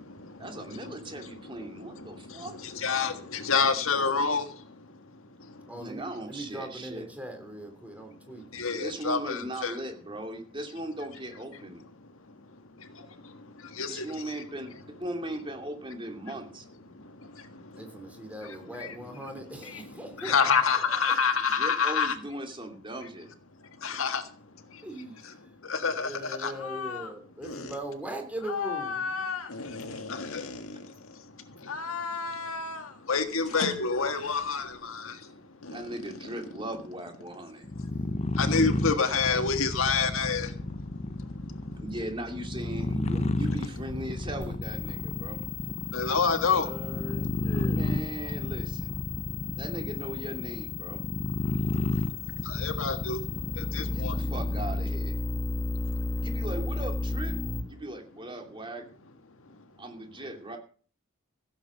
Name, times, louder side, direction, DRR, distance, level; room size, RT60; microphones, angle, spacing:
voice 1, 0.4-2.5 5.7-7.1 8.7-11.8 13.9-16.7 21.4-23.3 33.5-33.7 35.7-37.7 41.8-45.4 47.7-48.9 49.6-51.0 53.9-55.2 56.2-57.3 57.7-58.8 59.8-60.6, right 1 dB, 25° right, 4 dB, 2.7 m, -38 dB
voice 2, 2.8-4.4 8.6-9.7 13.8-13.9 20.2-22.1 23.8-24.2 25.7-26.1 26.4-26.5 33.1-34.7 38.4-40.5 45.9-46.7 52.6-53.2 53.7-54.1, left 5 dB, 70° left, 8 dB, 1.6 m, -26 dB
voice 3, 5.7-8.5 17.7-20.5 20.8-21.2 24.8-25.4 25.9-29.4 46.5-47.8, right 1 dB, 5° right, 4 dB, 3.2 m, -40 dB
sound 1, 26.5-27.1 27.4-27.8 28.4-31.2 31.6-33.0 33.5-34.5 35.6-37.4, left 4 dB, 85° left, 1.9 m, -36 dB
sound 2, 37.6-54.9, left 2 dB, 30° left, 0.7 m, -32 dB
tv contact, 39.7-57.6, left 3 dB, 10° left, 2.4 m, -36 dB
15.5 x 8.1 x 6.7 m, 0.41 s
head